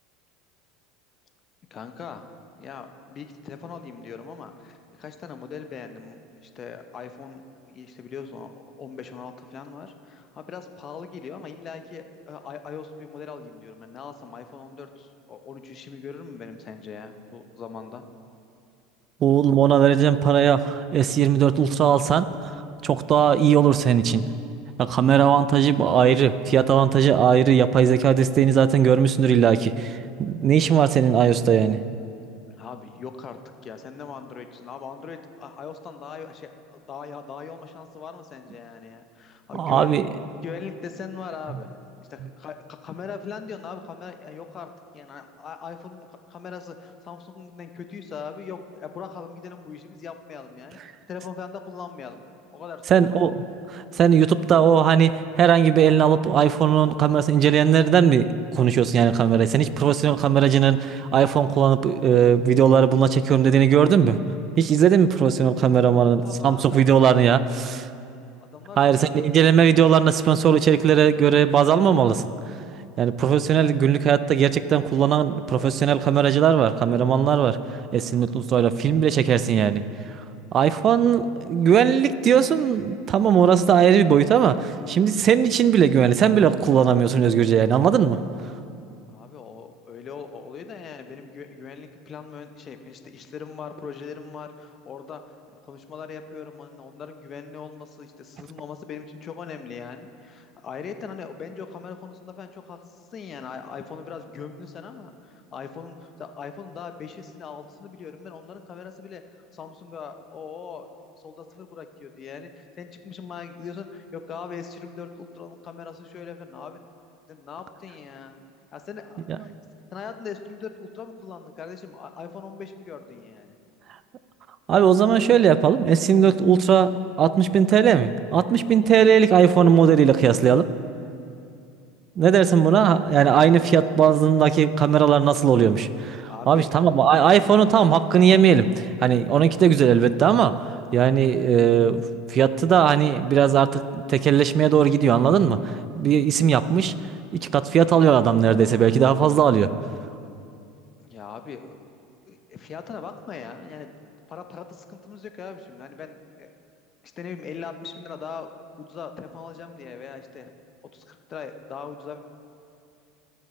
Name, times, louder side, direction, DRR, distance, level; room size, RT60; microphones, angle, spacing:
voice 1, 1.7-2.3 2.6-18.0 32.6-40.0 40.4-41.7 42.0-52.2 52.5-53.1 65.8-66.8 68.4-69.3 89.1-95.2 95.6-102.8 103.1-110.9 111.2-116.9 117.3-118.4 118.7-119.5 119.9-123.6 136.3-136.7 151.0-151.7 152.3-153.9 154.3-156.7 157.0-158.5 158.8-160.5 160.9-162.2, left 6 dB, 40° left, 7 dB, 0.7 m, -40 dB
voice 2, 19.2-22.3 22.8-24.3 24.8-31.8 39.5-40.0 52.9-53.4 53.7-64.2 64.6-67.9 68.8-72.3 73.0-77.6 77.9-79.8 80.5-88.2 124.7-130.7 132.2-140.6 140.9-142.0 142.3-146.9 147.3-149.7, right 8 dB, 40° right, 14 dB, 0.4 m, -18 dB
17.0 x 6.5 x 3.2 m, 2.5 s
hypercardioid pair, 95°, 0 cm